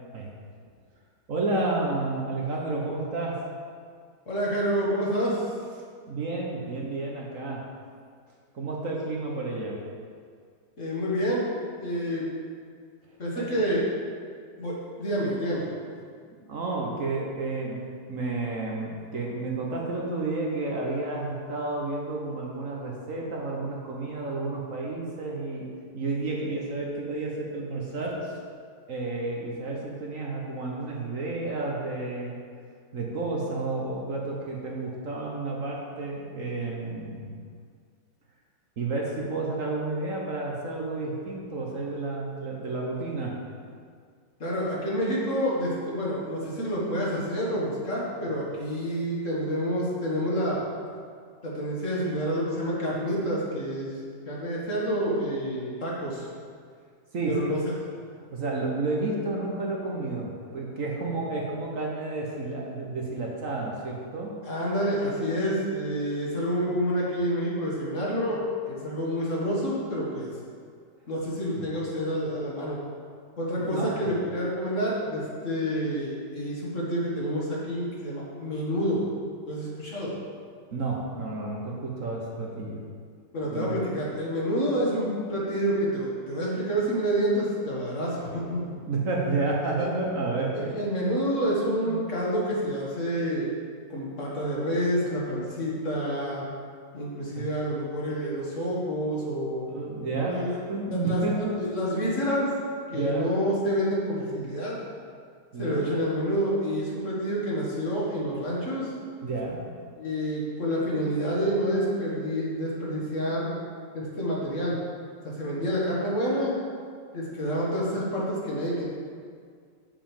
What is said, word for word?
Hola Alejandro, ¿cómo estás? Hola, Jaro, ¿cómo estás? Bien, bien, bien acá. ¿Cómo está el clima por allá? Eh, muy bien. Eh, pensé que... bueno, dígame, dígame. Oh, que eh, me, que me contaste el otro día que habías estado viendo como algunas recetas o algunas comidas de algunos países y, y hoy día quería saber qué podía hacer para almorzar eh, y saber si tenías como algunas ideas de, de cosas o, o platos que te gustaban una parte eh, y ver si puedo sacar alguna idea para hacer algo distinto o salir de la, de la, de la rutina. Claro, aquí en México, este, bueno, no sé si lo puedes hacer o buscar, pero aquí tenemos, tenemos la, la tendencia de cenar algo que se llama carnitas, que es carne de cerdo y tacos. Sí, Pero no sé. sí. O sea, lo, lo he visto, nunca lo he comido. Pues, que es como, es como carne deshila- deshilachada, ¿no es cierto? Ándale, así es. Eh, es algo muy común aquí en México desayunarlo. Es algo muy sabroso, pero pues no sé si lo tenga usted a la, a la mano. Otra cosa que le No. podría recomendar, este, es un platillo que tenemos aquí que se llama menudo. ¿Lo has escuchado? No, no, no, nunca he escuchado ese platillo. Bueno, te voy a No. platicar. El menudo es un platillo que te, te voy a explicar los ingredientes y te va a dar asco. Ya, a ver. El menudo es un caldo que se hace con pata de res, la pancita, inclusive a lo mejor el- los ojos o Ya, la- las, las vísceras que ya, no se venden con facilidad, se lo echan ya, al menudo y es un platillo que nació en los ranchos ya. eh, con la finalidad de no desperdi- desperdiciar este material. O sea, se vendía la carne buena, les quedaban todas esas partes que nadie quería.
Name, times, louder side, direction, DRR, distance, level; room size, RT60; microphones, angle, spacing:
voice 1, 1.3-3.4 6.1-7.6 8.5-9.8 13.4-13.5 16.3-25.7 25.9-28.4 28.9-32.4 32.9-37.4 38.8-43.4 57.1-57.5 58.3-64.3 73.6-73.9 80.7-82.8 83.5-83.8 88.8-90.7 91.0-91.2 91.9-92.0 97.4-97.5 99.7-100.4 100.7-101.6 102.9-103.3 105.5-105.8 109.2-109.6, right 3 dB, 50° right, -2 dB, 1.4 m, -31 dB
voice 2, 4.3-5.4 10.8-11.5 11.8-12.3 13.2-13.8 14.6-15.7 44.4-50.6 51.4-53.9 54.3-56.3 57.3-57.6 64.4-70.3 71.1-72.8 73.4-79.0 79.5-80.1 83.3-88.6 90.5-93.5 93.9-96.4 96.9-99.7 100.3-100.6 100.9-101.2 101.6-102.5 102.9-104.8 105.6-108.9 110.0-113.5 113.9-114.8 115.4-116.5 117.1-118.9, equal, 45° left, -5 dB, 2.0 m, -28 dB
7.2 x 5.4 x 7.3 m, 2.1 s
omnidirectional pair, 1.8 m